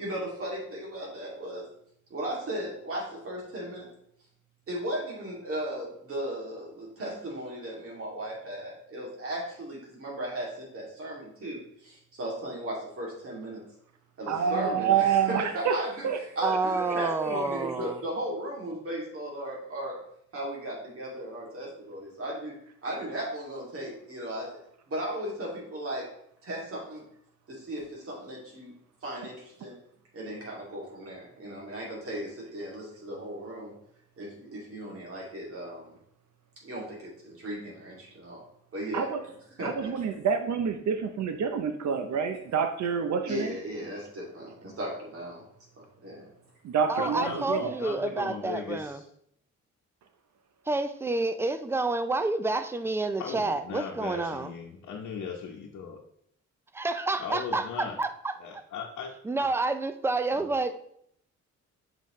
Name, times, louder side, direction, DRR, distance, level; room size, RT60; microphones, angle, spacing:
voice 1, 0.0-1.7 2.1-3.9 4.7-13.6 14.2-16.0 16.4-20.0 20.3-22.6 22.8-24.6 24.9-26.1 26.4-27.0 27.5-28.7 29.0-29.8 30.1-33.7 34.2-36.0 36.6-38.4 38.7-39.1 39.6-39.9 43.2-45.4 45.8-46.3, right 1 dB, 50° right, -4 dB, 2.6 m, -36 dB
voice 2, 14.3-15.8 16.0-17.3 17.6-17.7 38.9-39.2 39.6-43.5 46.6-47.8, right 7 dB, 70° right, 7 dB, 0.7 m, -28 dB
voice 3, 16.4-18.0 46.9-49.0 50.7-54.5 56.7-58.6 59.2-60.7, right 3 dB, 10° right, 10 dB, 0.3 m, -29 dB
voice 4, 47.0-49.0 53.2-56.0 57.2-58.0 58.4-59.5, left 6 dB, 85° left, -2 dB, 1.0 m, -38 dB
7.6 x 5.0 x 3.1 m, 0.70 s
cardioid pair, 135°, 29 cm